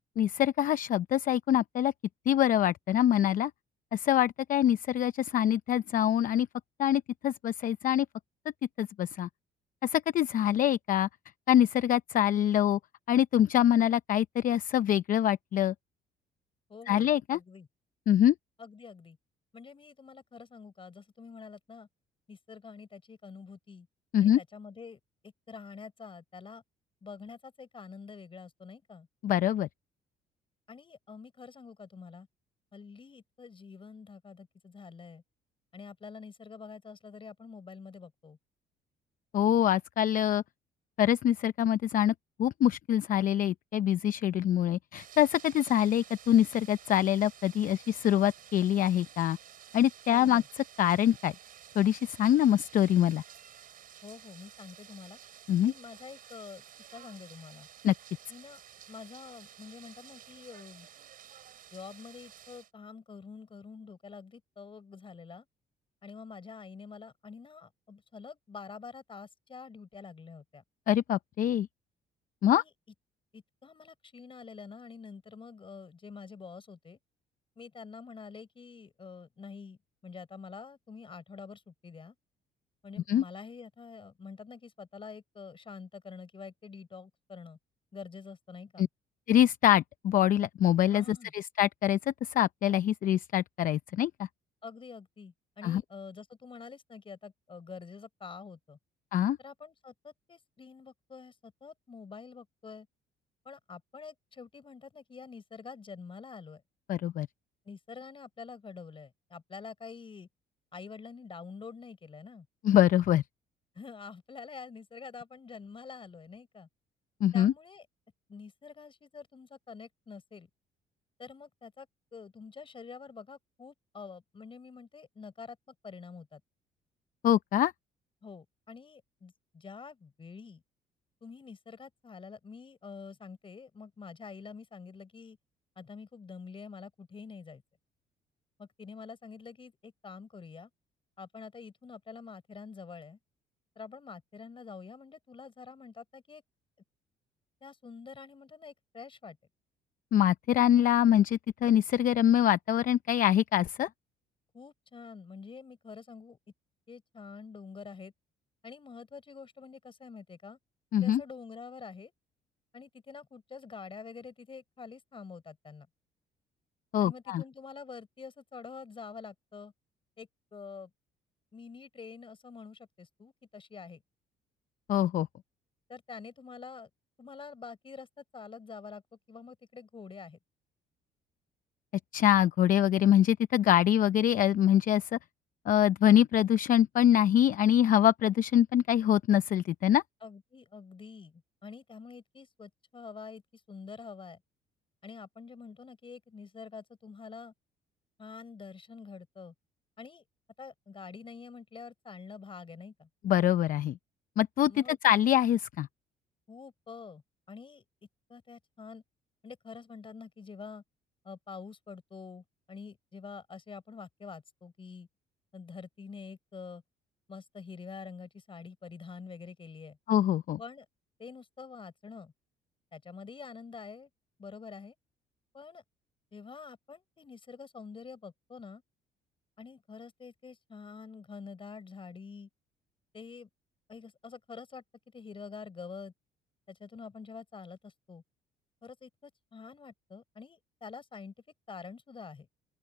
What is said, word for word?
निसर्ग हा शब्दच ऐकून आपल्याला किती बरं वाटतं ना मनाला. असं वाटतं काय निसर्गाच्या सानिध्यात जाऊन आणि फक्त आणि तिथंच बसायचं आणि फक्त तिथंच बसा. असं कधी झालंय का? का निसर्गात चाललो आणि तुमच्या मनाला काहीतरी असं वेगळं वाटलं? हो, हो. झालंय का? अगदी. हं, अगदी, अगदी. म्हणजे मी तुम्हाला खरं सांगू का, जसं तुम्ही म्हणालात ना, निसर्ग आणि त्याची एक अनुभूती आणि त्याच्यामध्ये एक राहण्याचा, त्याला बघण्याचाच एक आनंद वेगळा असतो, नाही का? बरोबर. आणि अ, मी खरं सांगू का तुम्हाला, हल्ली इतकं जीवन धकाधकीचं झालंय आणि आपल्याला निसर्ग बघायचा असला तरी आपण मोबाईलमध्ये बघतो. हो, आजकाल अ, खरंच निसर्गामध्ये जाणं खूप मुश्किल झालेलं आहे इतक्या बिझी शेड्यूलमुळे. तर असं कधी झालंय का तू निसर्गात चालायला कधी अशी सुरुवात केली आहे का? आणि हो, हो. त्यामागचं कारण काय? थोडीशी सांग ना मग स्टोरी मला? हो, हो. मी सांगते तुम्हाला. हं, मी माझा एक अ, किस्सा सांगते तुम्हाला. नक्कीच. मी ना माझा म्हणजे म्हणतात ना, की अ, जॉबमध्ये इतकं काम करून, करून डोक्याला अगदी तग झालेला आणि मग माझ्या आईने मला आणि ना सलग बारा बारा तासच्या ड्युट्या लागल्या होत्या अरे बापरे! मग? आणि इत इतका मला क्षीण आलेला ना आणि नंतर मग अ, जे माझे बॉस होते, मी त्यांना म्हणाले, की अ, "नाही, म्हणजे आता मला तुम्ही आठवडाभर सुट्टी द्या." म्हणजे हं, मला हे आता म्हणतात ना, की स्वतःला एक अ, शांत करणं किंवा एक ते डिटॉक्स करणं गरजेचं असतं, नाही का? हं. रिस्टार्ट बॉडीला मोबाईलला जसं हां. रिस्टार्ट करायचं तसं आपल्यालाही रिस्टार्ट करायचं नाही का? अगदी, अगदी. आणि हां, अ, जसं तू म्हणालीस ना, की आता अ, गरजेचं का होतं? हां. तर आपण सतत ते स्क्रीन बघतोय, सतत मोबाईल बघतोय. पण आपण एक शेवटी म्हणतात ना, की या निसर्गात जन्माला आलोय. बरोबर. निसर्गाने आपल्याला घडवलंय. आपल्याला काही आई-वडिलांनी डाउनलोड नाही केलंय ना. बरोबर. आपल्याला या निसर्गात आपण जन्माला आलोय, नाही का? हं, त्यामुळे निसर्गाशी जर तुमचा कनेक्ट नसेल, तर मग त्याचा क तुमच्या शरीरावर बघा खूप अ, म्हणजे मी म्हणते नकारात्मक परिणाम होतात. हो का? हो. आणि ज ज्या वेळी तुम्ही निसर्गात चालायला मी अ, सांगते मग माझ्या आईला मी सांगितलं, की "आता मी खूप दमली आहे, मला कुठेही नाही जायचंय." मग तिने मला सांगितलं, की "एक काम करूया, आपण आता इथून आपल्याला माथेरान जवळ आहे, तर आपण माथेरानला जाऊया म्हणजे तुला जरा म्हणतात ना, की एक त्या सुंदर आणि म्हणतात ना, एक फ्रेश वाटेल." माथेरानला म्हणजे तिथं निसर्गरम्य वातावरण काही आहे का असं? खूप छान. म्हणजे मी खरं सांगू इतके छान डोंगर आहेत आणि महत्वाची गोष्ट म्हणजे कसं आहे माहितीये का? ते हं, असं डोंगरावर आहे आणि तिथे ना कुठच्याच गाड्या वगैरे तिथे खालीच थांबवतात त्यांना. हो आणि मग का? तिथून तुम्हाला वरती असं चढत जावं लागतं. एक अ, मिनी ट्रेन असं म्हणू शकतेस तू, की तशी आहे. हो, हो, हो. तर त्याने तुम्हाला तुम्हाला बाकी रस्ता चालत जावा लागतो किंवा मग तिकडे घोडे आहेत. अच्छा, घोडे वगैरे म्हणजे तिथं गाडी वगैरे अ, म्हणजे असं अ, ध्वनी प्रदूषण पण नाही आणि हवा प्रदूषण पण काही होत नसेल तिथं ना? अगदी, अगदी. आणि त्यामुळे इतकी स्वच्छ हवा आहे, इतकी सुंदर हवा आहे. आणि आपण जे म्हणतो ना, की एक निसर्गाचं तुम्हाला छान दर्शन घडतं. आणि आता गाडी नाहीये म्हटल्यावर चालणं भाग आहे, नाही का? बरोबर आहे. मग तू तिथं मग चालली आहेस का? खूप अ, आणि इतकं त्या छान म्हणजे खरंच म्हणतात ना, की जेव्हा अ, पाऊस पडतो आणि जेव्हा असे आपण वाक्य वाचतो, की धरतीने एक अ, मस्त हिरव्या रंगाची साडी परिधान वगैरे केली आहे. हो, हो, हो. पण ते नुसतं वाचणं, त्याच्यामध्येही आनंद आहे, बरोबर आहे. पण जेव्हा आपण ते निसर्ग सौंदर्य बघतो ना आणि खरंच ते इतके छान घनदाट झाडी, ते काही असं असं खरंच वाटतं, की ते हिरवंगार गवत, त्याच्यातून आपण जेव्हा चालत असतो, खरंच इतकं छान वाटतं आणि त्याला सायंटिफिक कारण सुद्धा आहे.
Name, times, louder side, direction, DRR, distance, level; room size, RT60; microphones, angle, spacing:
voice 1, 0.2-1.9 2.3-3.5 3.9-6.5 6.8-8.1 8.8-9.3 9.8-11.1 11.5-12.8 13.1-15.7 16.9-17.4 18.1-18.3 24.1-24.4 29.2-29.7 39.3-40.4 41.0-42.1 42.4-49.4 49.7-50.4 50.8-51.3 51.8-53.2 55.5-55.7 57.8-57.9 70.9-71.7 72.4-72.6 83.1-83.2 88.8-88.9 89.3-94.1 95.6-95.8 99.1-99.4 106.9-107.3 112.6-113.2 117.2-117.5 127.2-127.7 150.1-153.9 160.9-161.2 166.9-167.4 174.9-175.3 182.1-185.2 185.7-190.0 203.2-204.0 204.4-205.9 220.1-220.6, left 11 dB, 55° left, 0.6 m, -25 dB
voice 2, 16.7-17.7 18.6-19.2 19.5-21.9 22.3-23.9 24.2-26.6 27.0-29.1 30.7-32.3 32.7-35.2 35.7-38.4 50.1-50.5 54.0-55.2 55.6-56.6 56.9-57.7 58.3-58.6 58.9-60.9 61.7-65.5 66.0-70.6 72.4-72.7 73.3-77.0 77.6-82.1 82.8-87.6 87.9-88.9 90.9-91.3 94.6-98.8 99.4-102.9 103.4-106.6 107.7-110.3 110.7-112.5 113.7-116.7 117.3-117.9 118.3-120.5 121.2-121.9 122.1-126.4 128.2-130.6 131.2-135.4 135.8-137.6 138.6-140.7 141.2-143.2 143.8-146.4 147.6-149.4 154.5-156.4 156.9-158.1 158.6-160.6 161.0-162.1 162.7-165.9 167.0-169.7 170.2-170.9 171.5-174.0 175.9-176.9 177.2-179.0 179.3-180.4 190.2-193.4 193.7-194.4 195.0-197.5 198.2-199.5 200.0-200.2 200.6-203.1 204.7-205.0 206.5-207.2 207.5-207.8 208.3-209.0 209.4-210.8 211.2-215.1 215.5-216.8 217.3-220.0 220.6-220.9 221.2-222.3 222.9-224.1 224.4-224.9 225.5-225.8 226.3-228.8 229.6-232.5 233.1-233.5 233.9-236.1 236.7-238.2 238.8-241.3 241.7-242.5, left 5 dB, 30° left, 4.6 m, -47 dB
sound 1, 44.9-62.7, right 10 dB, 55° right, 5.6 m, -53 dB
open air
cardioid pair, 110°, 17 cm